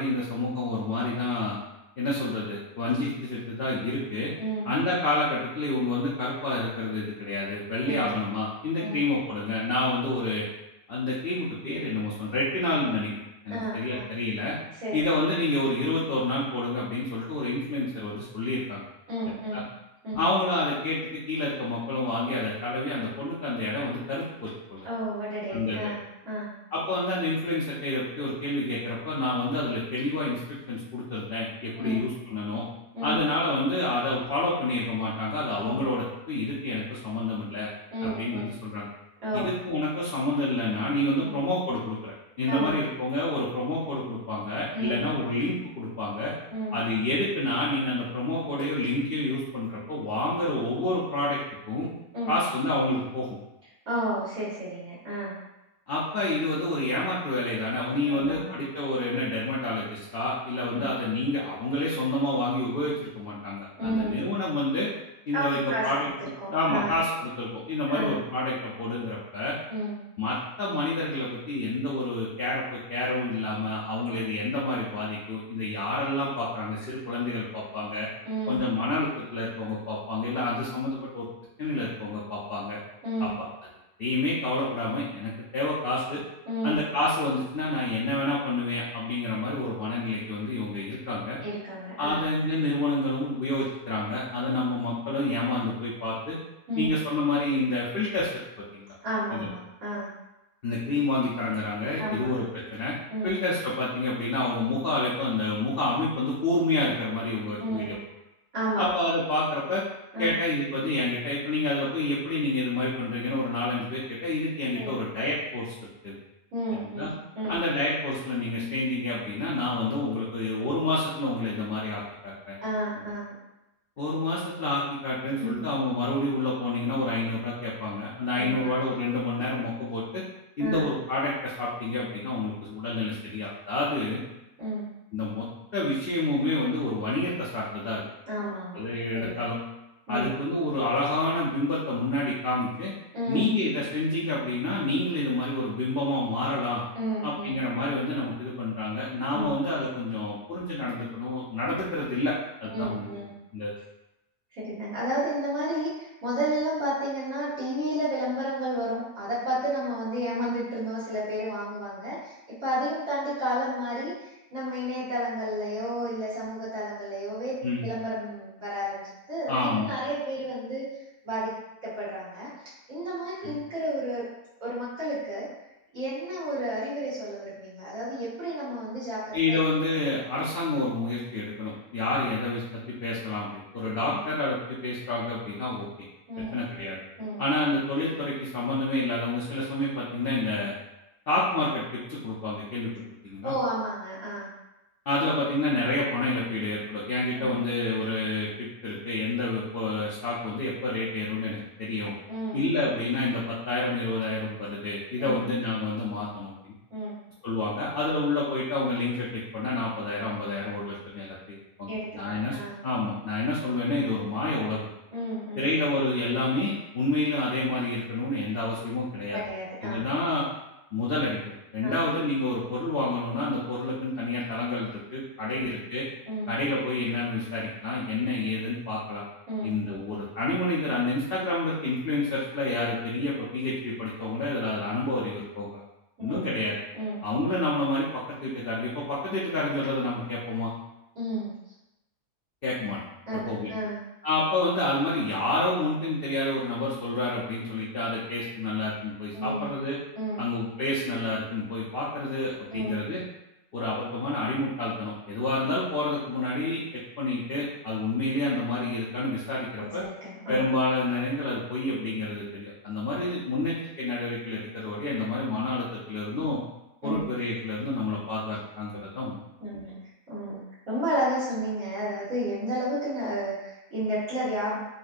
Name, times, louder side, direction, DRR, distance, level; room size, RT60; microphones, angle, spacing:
voice 1, 0.0-1.6 2.0-4.3 4.6-10.5 10.9-13.1 13.4-14.5 14.9-18.8 19.5-19.6 20.1-24.9 25.5-25.9 26.7-32.7 33.0-37.7 38.0-38.8 39.3-46.3 46.7-51.4 51.7-51.9 52.3-53.3 55.9-64.9 65.3-69.6 70.2-78.1 78.5-81.3 81.6-82.8 83.2-83.5 84.0-86.2 86.6-91.4 92.0-96.4 96.8-98.4 98.7-98.9 99.3-99.5 100.6-102.4 102.7-102.9 103.2-108.0 108.8-109.8 110.2-116.1 116.9-117.1 117.5-122.6 124.0-130.2 130.6-134.2 135.1-135.5 135.7-138.0 138.7-139.6 140.1-142.9 143.3-146.8 147.2-152.3 152.6-153.2 153.5-153.8 167.6-167.9 169.5-169.9 173.4-173.6 179.3-185.9 186.5-187.0 187.4-190.7 191.3-192.9 193.2-193.5 195.1-202.1 202.5-206.7 207.4-212.6 212.8-214.9 215.6-219.4 219.8-220.5 220.9-221.4 221.7-226.1 226.5-229.2 229.6-235.8 236.2-236.7 237.2-240.7 242.6-243.0 243.3-243.7 244.2-250.0 250.4-253.2 253.7-256.8 257.2-260.0 260.5-266.6 267.0-269.4, left 2 dB, 55° left, -7 dB, 0.6 m, -29 dB
voice 2, 4.4-4.7 7.8-8.1 8.8-9.0 13.5-14.1 14.7-15.0 19.1-19.6 20.0-20.2 24.8-26.5 31.8-32.0 32.9-33.2 35.6-35.9 37.9-38.5 39.2-39.5 41.2-41.3 42.5-42.8 44.7-45.0 46.5-46.8 52.1-52.4 53.9-55.3 58.0-58.5 60.7-60.9 63.8-64.2 65.3-65.8 66.4-67.0 67.9-68.1 69.7-70.0 74.1-74.2 78.2-78.6 83.0-83.4 86.4-86.8 91.4-92.3 96.7-96.9 99.0-100.1 102.0-102.3 103.1-103.3 107.6-108.0 108.5-108.9 110.1-110.3 114.7-114.9 116.5-117.6 122.6-123.3 125.4-125.6 128.4-128.7 130.6-130.9 134.6-134.9 138.3-138.8 139.1-139.3 140.1-140.3 143.1-143.4 146.9-147.6 149.3-149.5 152.6-153.3 154.5-162.3 162.6-169.0 169.3-170.9 171.2-171.5 171.8-172.5 172.9-174.2 174.6-175.5 175.9-179.6 182.2-182.3 184.0-184.3 186.3-186.8 187.2-187.4 193.4-194.5 197.3-197.6 202.3-202.6 205.2-205.5 206.9-207.2 211.9-212.8 215.1-215.7 219.3-220.0 221.8-222.0 225.4-225.7 226.3-226.5 229.5-230.0 236.2-236.4 236.9-237.2 241.1-241.5 243.3-244.0 249.3-249.7 250.1-250.4 252.7-253.0 255.6-255.7 259.8-260.6 267.0-267.3 269.6-269.9 270.3-274.8, right 1 dB, 70° right, -10 dB, 1.6 m, -31 dB
4.0 x 2.6 x 2.4 m, 0.92 s
omnidirectional pair, 1.5 m